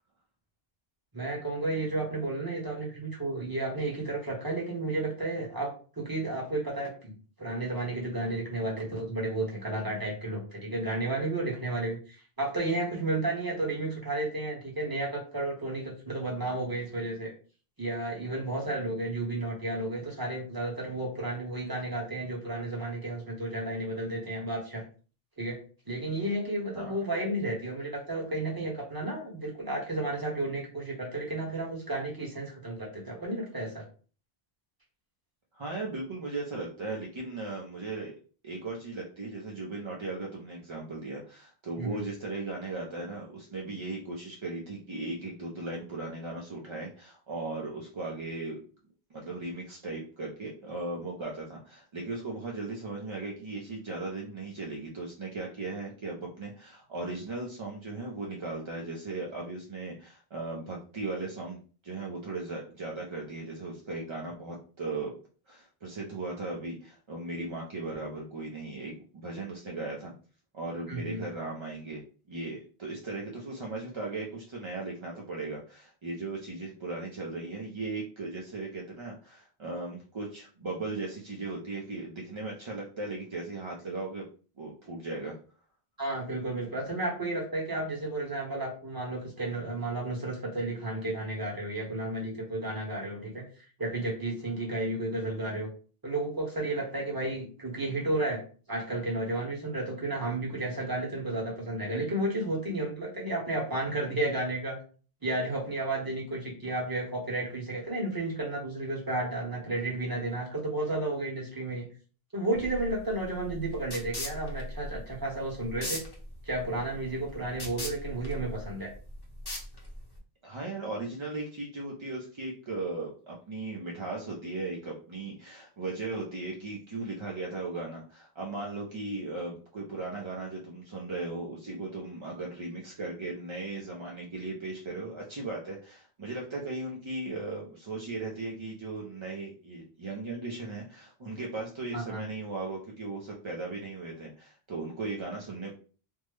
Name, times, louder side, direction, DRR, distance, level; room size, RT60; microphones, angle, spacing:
voice 1, 1.1-7.1 7.4-17.3 17.8-24.8 25.4-25.6 25.9-33.8 41.8-42.0 70.9-71.2 86.0-93.4 93.8-95.7 96.0-98.4 98.7-104.8 105.2-111.9 112.3-116.0 116.4-118.9 141.9-142.2, right 2 dB, 25° right, -2 dB, 0.9 m, -32 dB
voice 2, 35.5-38.1 38.4-48.6 49.1-65.1 65.5-70.1 70.5-72.0 72.3-84.2 84.6-85.4 120.4-145.7, right 2 dB, 40° right, -2 dB, 0.4 m, -37 dB
sound 1, 112.5-120.2, left 1 dB, 25° left, 0.7 m, -39 dB
3.5 x 2.0 x 3.1 m, 0.39 s
omnidirectional pair, 1.0 m